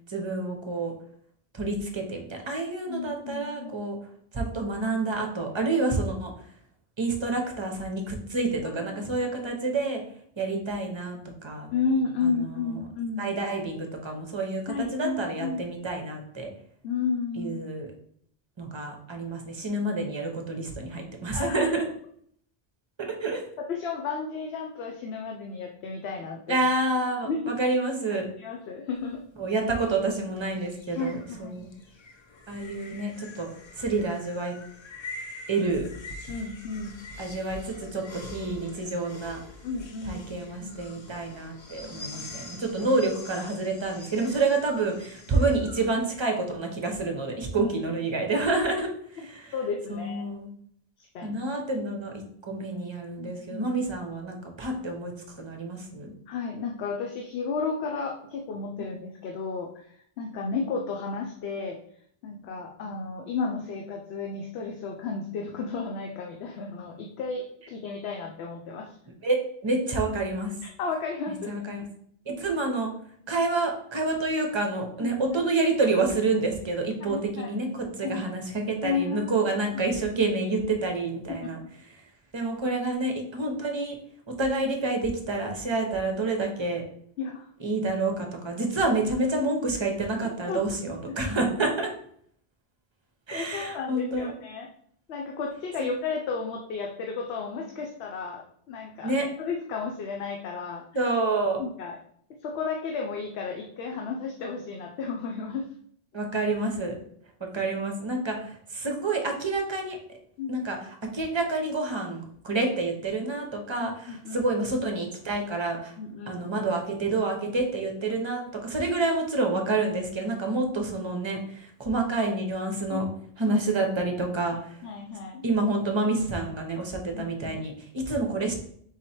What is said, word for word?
自分をこう取り付けてみたいな、ああいうのだったらこうちゃんと学んだ後、あるいはそのインストラクターさんにくっついてとか、なんかそういう形でやりたいなとか、うんうんうん、あのスカイダイビングとかもそういう形だったらやってみたいなっていうのがありますね。死ぬまでにやることリストに入ってます私もバンジージャンプは死ぬまでにやってみたいなって。あー、わかりますやったこと私もないんですけど、そうああいうね、ちょっとスリル味わえる、うんうん、味わいつつちょっと非日常な体験はしてみたいなって思いますね。ちょっと能力から外れたんですけど、でもそれが多分飛ぶに一番近いことな気がするので、飛行機乗る以外ではそうですね、かなーっていうのがいっこめにあるんですけど、マミさんはなんかパッて思いつくのあります？はい、なんか私日頃から結構思ってるんですけど、なんか猫と話して、なんかあの今の生活にストレスを感じてることはないかみたいなのを一回聞いてみたいなって思ってます。めめっちゃわかります。あ、わかります。めっちゃわかります。いつもあの会話会話というかあの、ね、音のやり取りはするんですけど、一方的にねこっちが話しかけたり、向こうがなんか一生懸命言ってたりみたいな。でもこれがね本当にお互い理解できたらし合えたらどれだけいいだろうかとか、実はめちゃめちゃ文句しか言ってなかったらどうしようとかそうなんですよね。なんかこっちが良かれと思ってやってることはもしかしたらなんかねストレスかもしれないから、なんそかそこだけでもいいから一回話させてほしいなって思います。うわかりますわかります。なんかすごい明らかになんか明らかにご飯くれって言ってるなとか、すごいもう外に行きたいからあの窓を開けてドア開けてって言ってるなとか、それぐらいはもちろんわかるんですけど、なんかもっとそのね細かいニュアンスの話だったりとか、はいはい。今ほんとマミスさんがねおっしゃってたみたいに、いつもこれし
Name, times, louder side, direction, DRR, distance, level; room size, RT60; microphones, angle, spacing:
voice 1, 0.1-0.9 1.5-4.0 4.3-6.3 7.0-10.0 10.4-11.7 12.2-12.8 13.2-16.5 17.4-17.9 18.6-21.8 23.0-23.4 26.5-28.2 29.4-31.7 32.5-33.5 33.8-34.6 35.5-35.9 37.2-39.4 40.1-49.5 49.9-50.5 51.2-55.1 55.4-56.1 58.8-58.9 62.8-62.9 69.2-70.5 71.5-71.8 72.3-72.9 73.3-81.6 82.3-84.0 84.4-86.8 87.6-91.9 93.3-94.3 95.8-95.9 99.0-99.3 100.9-101.6 106.1-106.9 107.5-110.0 110.5-110.8 111.1-115.9 116.3-123.1 123.4-124.6 125.4-128.6, right 2 dB, 30° right, 3 dB, 0.8 m, -28 dB
voice 2, 2.9-3.7 8.6-9.3 11.7-13.3 14.7-15.7 16.8-17.6 21.3-21.7 23.6-26.7 27.2-27.6 28.1-29.2 31.0-31.5 36.3-37.0 39.6-40.9 41.8-42.3 47.6-47.7 49.5-50.3 51.0-51.4 53.2-53.6 56.3-61.8 62.2-69.0 70.6-71.6 75.0-75.4 77.1-77.5 78.0-78.2 78.8-79.3 81.4-81.5 87.2-87.5 90.5-90.6 93.3-94.7 95.1-99.1 99.4-100.8 101.6-102.0 102.4-105.7 110.4-110.6 113.8-114.4 116.0-116.4 122.9-123.0 123.5-123.6 124.8-125.4 127.1-127.6, left 4 dB, 80° left, 2 dB, 0.9 m, -33 dB
sound 1, 29.0-45.9, left 2 dB, 40° left, 0.4 m, -45 dB
4.0 x 3.0 x 4.2 m, 0.63 s
omnidirectional pair, 1.1 m